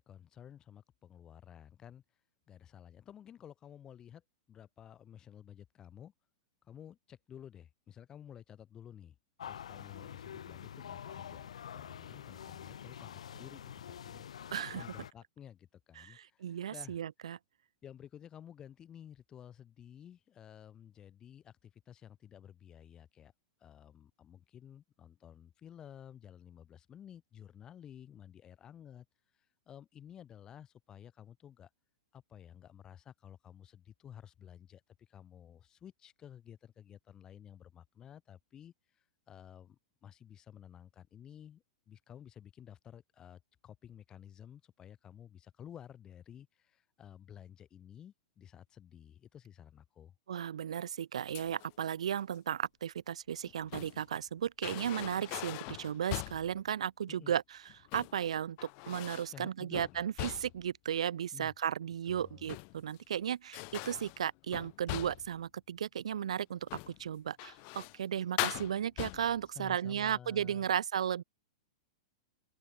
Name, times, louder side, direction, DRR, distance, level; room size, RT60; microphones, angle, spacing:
voice 1, 0.0-2.0 2.5-6.1 6.6-9.1 9.4-14.3 14.7-17.0 17.8-23.3 23.6-29.1 29.7-31.7 32.1-50.1 57.1-57.3 59.2-60.0 61.3-61.5 62.1-62.5 69.5-70.7, left 9 dB, 20° left, 6.8 m, -53 dB
sound 1, 9.4-15.1, left 9 dB, 85° left, 5.1 m, -46 dB
voice 2, 14.5-14.8 16.0-17.4 50.3-57.6 57.9-71.2, right 9 dB, 85° right, 1.1 m, -35 dB
sound 2, 51.3-51.8 53.3-54.1 54.6-56.6 57.7-58.2 58.6-59.4 59.7-60.7 62.2-63.0 63.5-65.4 66.6-67.0 67.4-68.0 68.4-69.5, left 40 dB or more, 45° left, 3.0 m, -41 dB
open air
hypercardioid pair, 145°, 3 cm